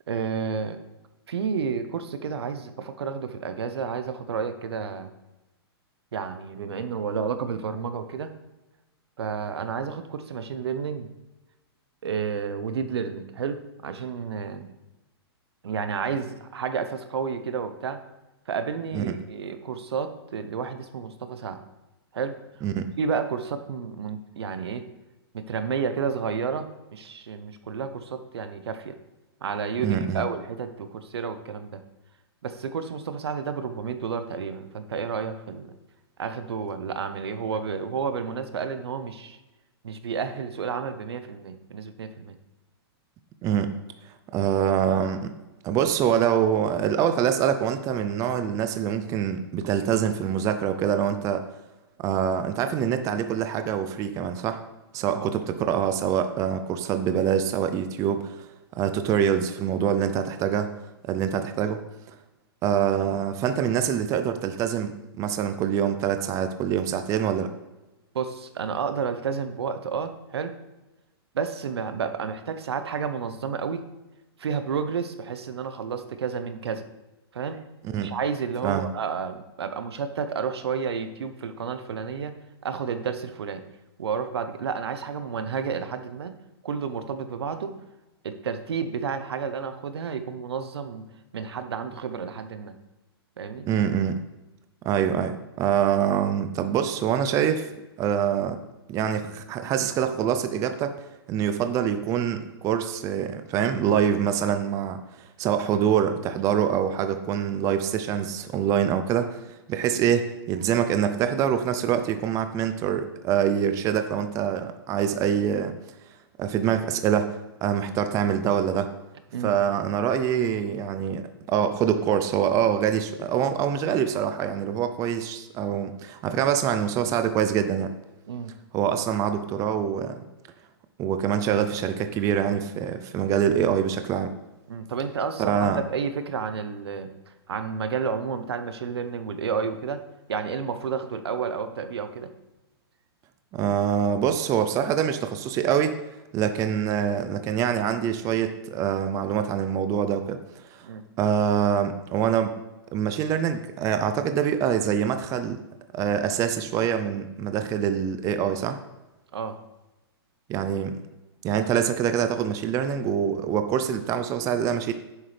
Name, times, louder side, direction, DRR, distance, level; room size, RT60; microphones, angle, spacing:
voice 1, 0.1-0.8 1.3-5.1 6.1-8.3 9.2-11.1 12.0-14.7 15.6-18.0 18.5-21.6 22.1-22.4 23.0-24.8 25.3-29.0 29.4-31.8 32.4-35.7 36.2-39.4 39.8-42.4 55.1-55.3 68.1-70.5 71.3-73.9 74.4-76.9 77.3-77.6 78.0-82.3 82.6-83.6 84.0-86.3 86.6-87.7 88.2-91.1 91.3-92.7 93.4-93.7 119.3-119.6 128.3-128.5 134.7-137.1 137.5-140.0 140.3-142.3 150.8-151.0 159.3-159.6, right 6 dB, 75° right, 10 dB, 1.0 m, -31 dB
voice 2, 29.8-30.2 43.4-43.7 44.3-45.3 45.6-51.4 52.0-54.6 54.9-58.5 58.8-60.7 61.1-61.8 62.1-62.2 62.6-67.5 77.8-78.1 78.6-78.9 93.7-94.2 94.8-98.6 98.9-100.9 101.3-115.7 116.4-118.9 119.4-127.9 128.7-130.2 131.0-134.3 135.4-135.8 143.5-146.0 146.3-150.4 150.7-150.9 151.2-152.6 152.9-155.6 155.9-158.8 160.5-161.0 161.4-164.9, right 9 dB, 25° right, 9 dB, 0.6 m, -25 dB
10.5 x 7.4 x 3.4 m, 1.0 s
hypercardioid pair, 140°, 14 cm